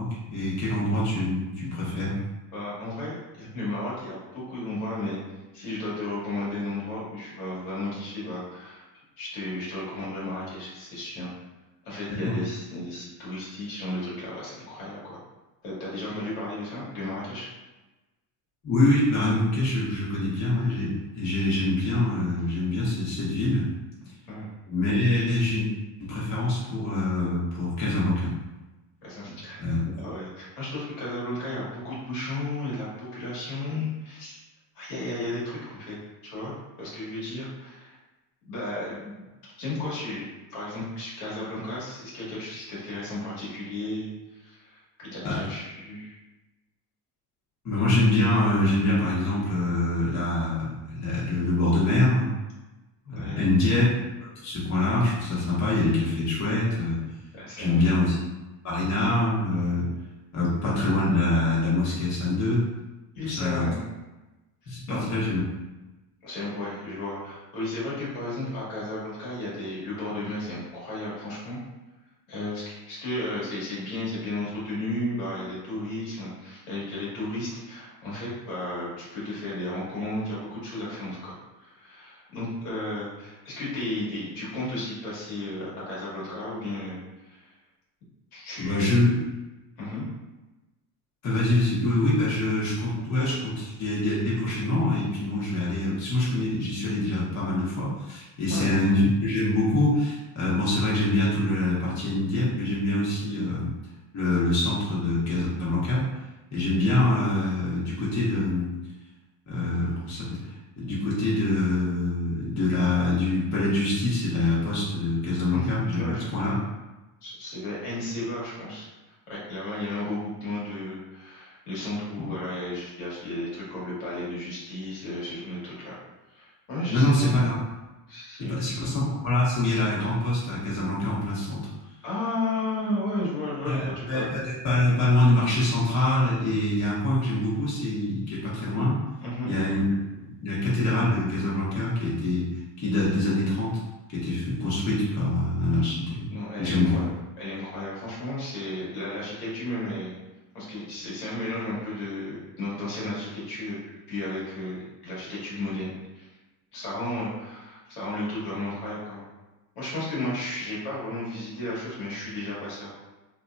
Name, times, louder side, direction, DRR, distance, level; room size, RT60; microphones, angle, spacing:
voice 1, 0.0-2.1 12.1-12.3 18.6-23.6 24.7-25.7 26.0-28.3 29.6-29.9 45.2-45.4 47.6-52.3 53.1-53.9 54.4-57.0 57.6-58.2 58.6-59.9 60.3-62.6 63.2-63.7 64.7-65.4 88.6-89.2 91.2-103.7 104.1-106.0 106.5-108.7 109.5-110.4 110.8-116.0 116.3-116.6 122.2-122.3 126.9-127.6 128.4-131.6 133.6-139.0 139.5-142.5 142.8-143.7 144.1-146.2 146.6-147.0, left 2 dB, 35° left, -7 dB, 1.2 m, -25 dB
voice 2, 2.5-5.2 5.5-8.8 9.2-11.3 11.8-15.2 15.6-17.5 24.3-24.5 29.0-29.6 30.0-34.4 34.7-36.0 36.2-38.0 38.4-39.2 39.6-46.1 53.0-53.4 57.3-57.9 63.1-63.8 64.9-65.1 66.2-71.6 72.3-87.0 87.2-87.5 88.3-89.0 89.8-90.0 98.5-98.8 115.5-116.3 117.2-126.0 126.3-127.3 128.1-128.7 132.0-134.3 139.2-139.5 146.3-150.1 150.5-153.8 154.1-156.3 156.7-159.2 159.7-163.0, left 1 dB, 85° left, -7 dB, 1.5 m, -34 dB
2.8 x 2.7 x 2.3 m, 1.1 s
supercardioid pair, 95°, 44 cm